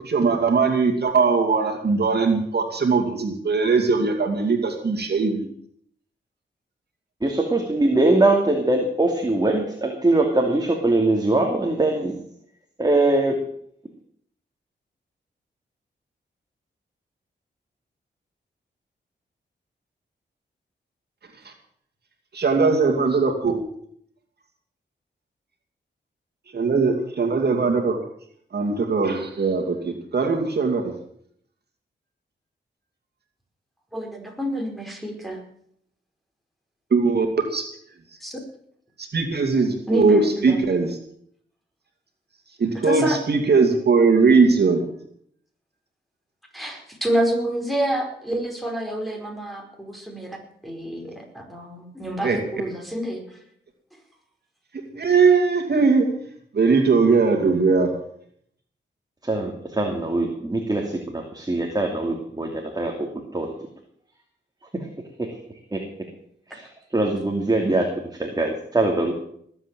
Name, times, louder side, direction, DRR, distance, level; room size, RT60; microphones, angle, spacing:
voice 1, 0.0-5.5 21.4-21.5 22.3-23.6 26.5-28.0 28.5-30.9 36.9-37.6 39.0-40.9 42.6-44.9 52.2-52.4 54.9-56.1 56.5-57.9, right 4 dB, 60° right, 3 dB, 2.5 m, -20 dB
voice 2, 7.2-12.1 12.8-13.3 59.2-62.9 63.3-63.5 65.7-65.8 66.9-67.8 68.2-69.1, right 2 dB, 20° right, 1 dB, 2.8 m, -22 dB
voice 3, 33.9-35.4 38.2-38.4 39.9-40.6 42.8-43.2 46.5-50.4 50.6-53.4, equal, ahead, 0 dB, 5.1 m, -28 dB
19.5 x 8.2 x 7.6 m, 0.67 s
cardioid pair, 80°, 19 cm